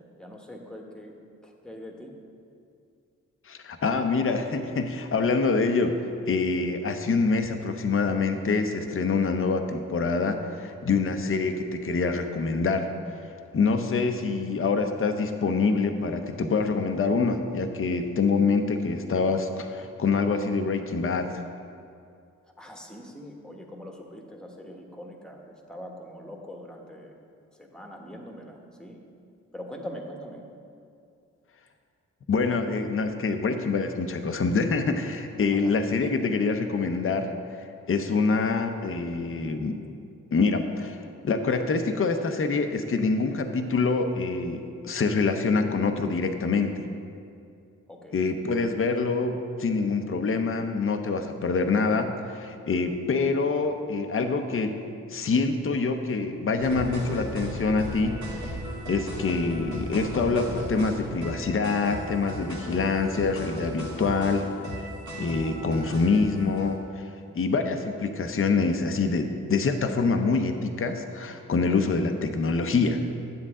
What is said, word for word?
Ya no sé cuál- qué, qué hay de ti. Ah, mira, hablando de ello, eh, hace un mes aproximadamente se estrenó una nueva temporada de una serie que te quería recomendar. No sé si ahora estás disponible para que te pueda recomendar una, ya que tengo en mente que estabas con algo así de Breaking Bad. Ah, sí, sí. Oye, ¿cómo lo supiste? Esa serie es icónica. Estaba como loco durante semanas viéndomela, sí. Pero cuéntame, cuéntame. Bueno, eh, no, es que Breaking Bad es mucha cosa. Eh, la serie que te quería recomendar es una... eh, mira, la característica de esta serie es que ningún capítulo eh, se relaciona con otro directamente. Ok, Eh, puedes verlo sin ningún problema, no te vas a perder nada, eh, pero eh, algo que siento yo que va a llamar mucho la atención a ti es que esto habla temas de privacidad, temas de vigilancia, realidad virtual, eh, consumismo y varias implicaciones así de, de cierta forma muy éticas con el uso de la tecnología.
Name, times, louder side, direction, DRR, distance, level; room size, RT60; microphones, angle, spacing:
voice 1, 0.2-1.1 1.4-2.1 22.6-27.2 27.5-29.0 29.5-30.4 35.5-35.8 47.9-48.2, equal, ahead, 1 dB, 1.3 m, -42 dB
voice 2, 3.5-6.0 6.3-12.9 13.5-21.4 32.3-37.3 37.6-39.8 40.3-41.0 41.2-46.9 48.1-54.8 55.1-58.2 58.9-64.5 65.2-67.1 67.3-73.0, left 4 dB, 40° left, 6 dB, 0.7 m, -25 dB
sound 1, 56.6-66.8, equal, 60° right, 2.0 m, -36 dB
9.3 x 7.6 x 3.7 m, 2.4 s
supercardioid pair, 45°, 33 cm